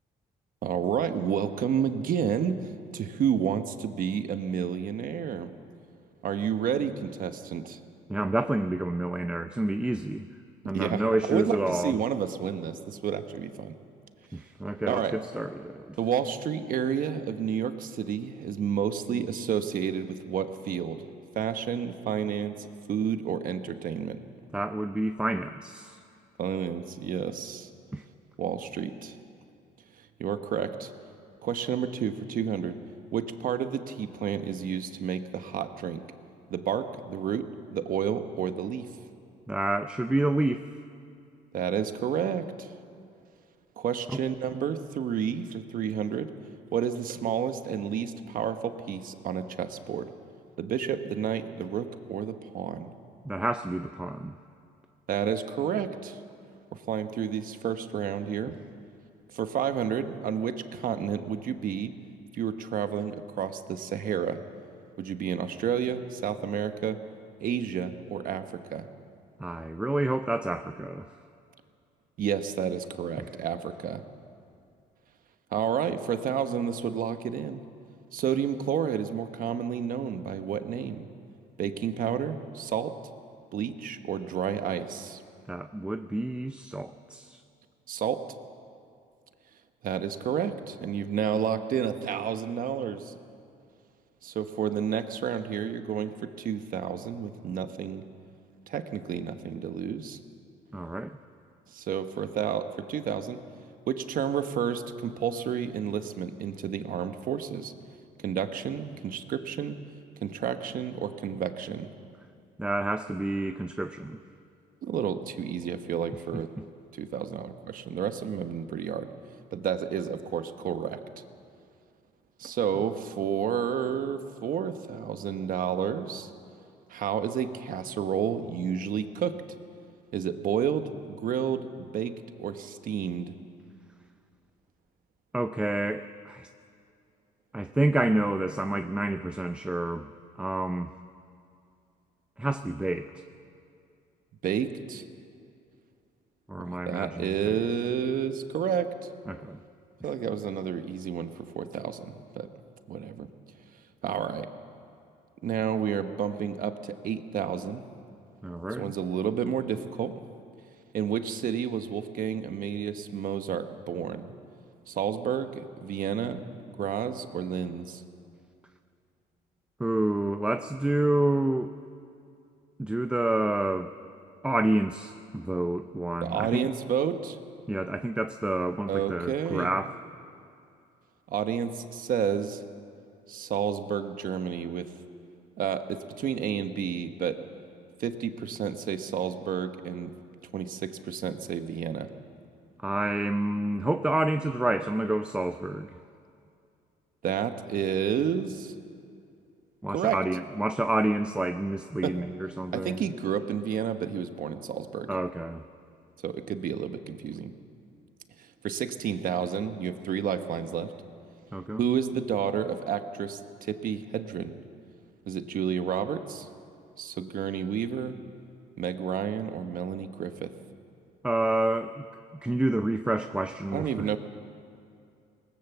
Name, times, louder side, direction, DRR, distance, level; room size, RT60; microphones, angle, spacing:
voice 1, 0.6-5.5 6.2-7.8 10.6-13.7 14.9-15.2 16.0-21.1 21.4-24.2 26.4-27.7 28.4-29.2 30.2-30.9 31.4-32.8 33.1-36.0 36.5-38.9 41.5-42.7 43.8-46.3 46.7-50.1 50.6-52.9 55.1-56.2 56.7-58.5 59.3-61.9 62.3-64.4 65.0-67.0 67.4-68.9 72.2-74.0 75.5-77.6 78.1-81.1 81.6-82.9 83.5-85.2 87.9-88.2 89.8-93.2 94.2-98.0 98.7-100.2 101.7-103.4 103.9-107.7 108.2-109.8 110.2-111.9 114.8-116.5 117.0-119.1 119.5-121.0 122.4-126.3 126.9-129.4 130.1-132.1 132.4-133.3 144.4-145.0 146.9-148.9 150.0-152.5 152.9-153.3 154.0-154.5 155.4-157.8 158.8-160.1 160.9-164.3 164.9-168.0 176.2-177.4 178.9-179.7 181.3-182.6 183.3-184.9 185.6-187.4 188.0-190.1 190.4-192.1 197.2-198.7 199.9-200.2 202.0-202.2 202.7-205.1 206.2-207.5 208.4-210.9 211.8-214.6 215.3-216.5 217.0-218.1 218.8-220.5 223.7-224.2, right 8 dB, 55° right, 9 dB, 1.1 m, -30 dB
voice 2, 8.1-10.3 10.7-12.0 14.3-16.0 24.5-26.0 27.9-28.0 39.5-40.6 53.2-54.3 69.4-71.0 85.5-87.4 100.7-101.1 112.6-114.2 116.3-116.4 135.3-136.5 137.5-140.1 140.4-140.9 142.4-143.1 146.5-147.3 149.3-149.6 158.4-158.9 169.8-171.7 172.8-173.9 174.4-176.7 177.7-179.9 192.8-195.9 199.8-203.0 205.1-205.6 211.5-211.8 221.2-222.1 222.4-224.1, right 1 dB, 5° right, 9 dB, 0.5 m, -29 dB
19.5 x 19.0 x 7.1 m, 2.4 s
cardioid pair, 110°, 17 cm